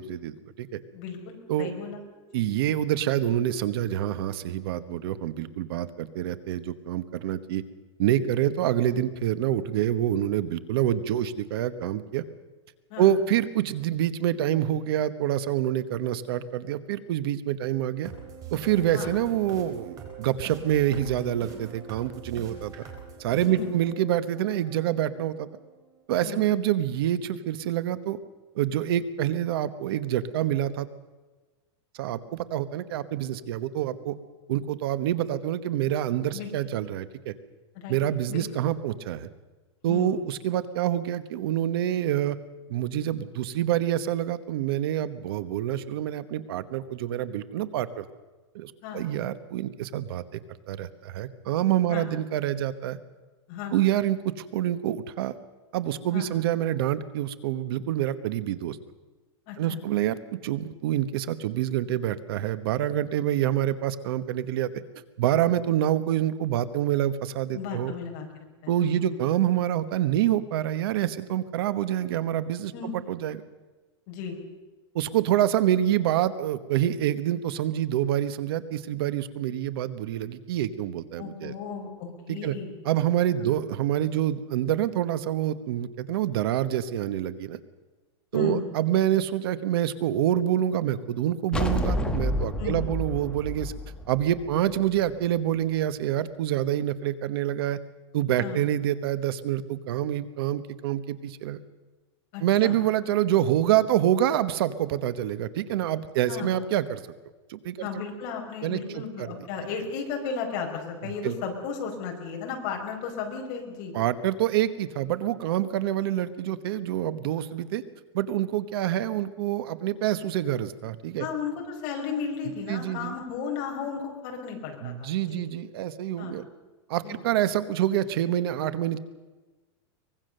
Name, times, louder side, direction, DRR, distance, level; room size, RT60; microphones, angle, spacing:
voice 1, 0.0-0.8 1.5-1.7 2.3-7.6 8.0-12.2 13.0-18.1 18.5-22.7 23.2-25.5 26.1-28.2 28.5-30.9 31.9-34.1 34.5-37.3 37.9-39.3 39.8-42.4 42.7-48.0 48.5-50.4 50.7-53.0 53.7-55.3 55.7-58.8 59.6-60.2 60.4-64.7 65.2-67.9 68.7-73.4 74.9-81.5 82.3-82.5 82.8-87.6 88.3-93.7 94.1-97.8 98.1-101.6 102.4-107.0 107.5-107.8 108.6-109.3 111.2-111.3 113.9-117.8 118.1-121.3 122.7-123.2 124.8-126.5 126.9-129.0, right 12 dB, 55° right, 14 dB, 1.2 m, -26 dB
voice 2, 0.9-2.0 2.3-2.5 12.9-13.1 18.9-19.1 23.5-23.7 26.2-26.4 36.3-36.5 37.7-38.0 38.3-38.4 39.9-40.1 48.8-49.0 51.9-52.1 53.5-53.8 56.1-56.3 59.5-59.8 67.5-68.3 68.6-69.1 72.7-72.9 74.1-74.3 81.2-82.7 83.4-83.5 88.3-88.6 92.6-92.8 98.4-98.6 102.3-102.7 106.3-106.5 107.8-113.9 121.2-125.5 126.2-126.3 127.0-127.2, left 6 dB, 40° left, 2 dB, 5.0 m, -35 dB
sound 1, 18.0-26.0, right 6 dB, 25° right, 4.0 m, -43 dB
sound 2, 91.5-95.0, left 1 dB, 5° left, 1.3 m, -29 dB
23.5 x 20.5 x 6.7 m, 1.2 s
supercardioid pair, 170°, 15 cm